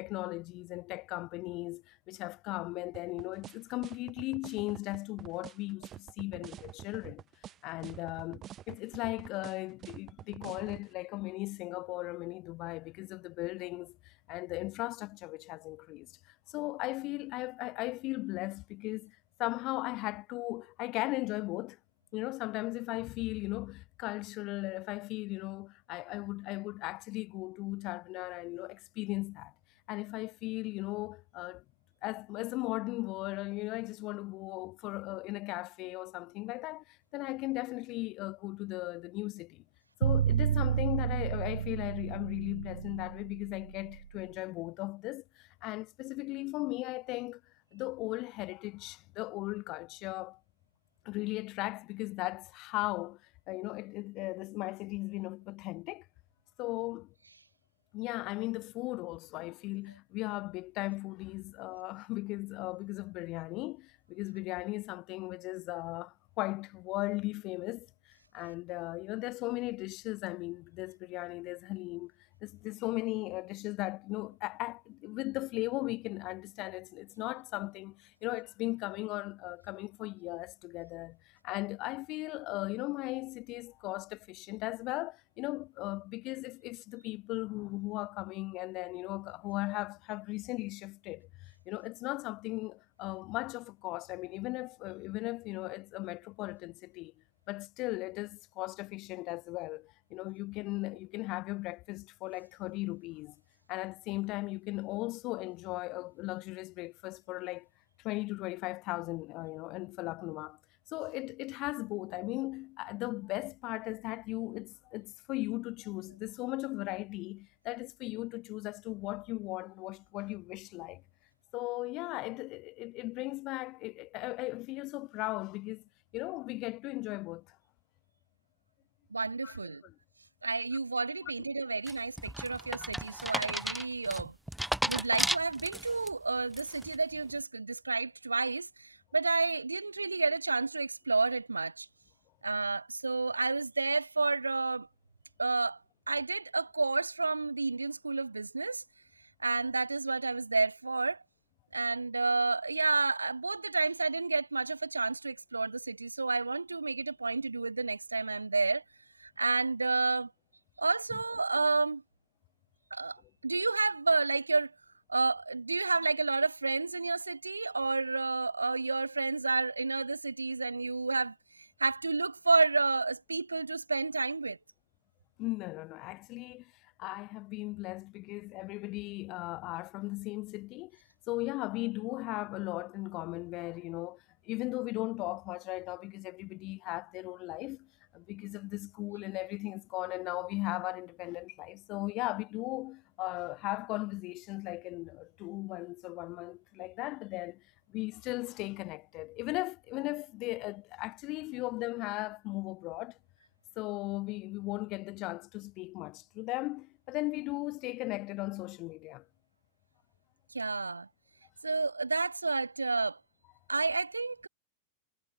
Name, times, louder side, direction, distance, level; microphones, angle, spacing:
voice 1, 0.0-7.2 7.6-21.8 22.1-29.5 29.9-31.6 32.0-39.6 40.0-47.4 47.7-50.4 51.0-53.2 53.5-56.1 56.6-57.1 57.9-72.1 72.4-97.1 97.5-103.4 103.7-107.7 108.0-110.6 110.9-121.0 121.5-127.6 129.4-129.6 129.8-129.9 131.2-131.3 175.4-180.9 181.3-187.9 188.1-197.6 197.9-203.2 203.8-209.2, left 21 dB, 40° left, 2.7 m, -37 dB
sound 1, 2.9-10.8, right 11 dB, 30° right, 1.2 m, -46 dB
sound 2, 40.0-44.1, right 9 dB, 65° right, 0.3 m, -30 dB
voice 2, 129.1-129.8 130.4-134.3 134.9-141.9 142.4-144.9 145.4-145.8 146.1-148.8 149.4-151.2 151.7-158.8 159.2-160.3 160.8-162.0 162.9-163.2 163.4-164.7 165.1-171.3 171.8-174.6 210.5-211.1 211.6-213.2 213.7-214.5, right 3 dB, 80° right, 1.1 m, -30 dB
sound 3, 131.9-136.1 136.5-137.0, right 1 dB, ahead, 1.8 m, -34 dB
figure-of-eight pair, 90°, 0 cm